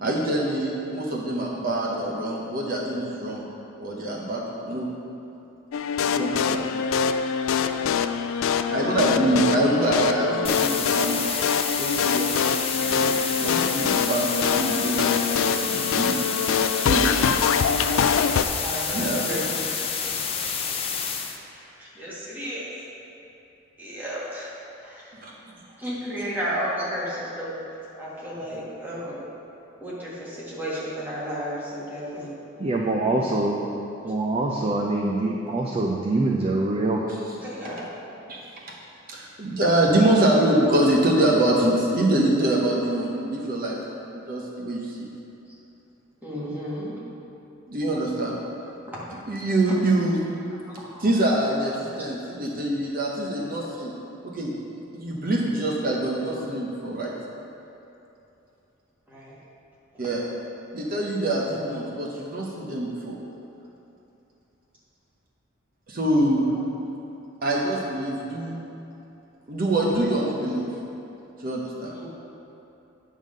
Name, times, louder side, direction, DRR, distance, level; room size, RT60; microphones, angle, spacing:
voice 1, 0.0-3.5 3.8-4.9 6.1-6.7 8.6-11.3 11.8-12.6 12.8-15.1 15.4-16.2 16.8-17.3 18.9-19.3 25.2-25.3 38.3-38.4 39.1-43.8 44.3-45.1 47.7-48.4 49.3-50.3 51.0-53.9 54.2-54.5 54.9-57.1 60.0-60.3 60.7-63.2 65.9-66.5 67.4-68.6 69.5-70.7 71.4-71.9, right 1 dB, 45° right, -3 dB, 0.9 m, -24 dB
sound 1, 5.7-18.4, left 6 dB, 85° left, 0.3 m, -24 dB
sound 2, 10.4-21.4, left 6 dB, 30° left, 0.5 m, -29 dB
voice 2, 17.6-18.1 18.6-19.5 19.9-20.2 21.3-22.7 23.8-25.1 25.8-29.2 29.8-32.3 33.0-33.1 34.0-34.1 37.4-37.9 46.2-47.0 48.9-49.0 49.7-49.8 50.5-51.1 52.0-52.1 59.1-59.4 66.5-66.6 71.9-72.1, equal, 10° right, -8 dB, 1.6 m, -34 dB
voice 3, 32.6-33.7 34.0-37.1, right 2 dB, 30° right, 0 dB, 0.4 m, -24 dB
9.0 x 3.7 x 6.4 m, 2.9 s
head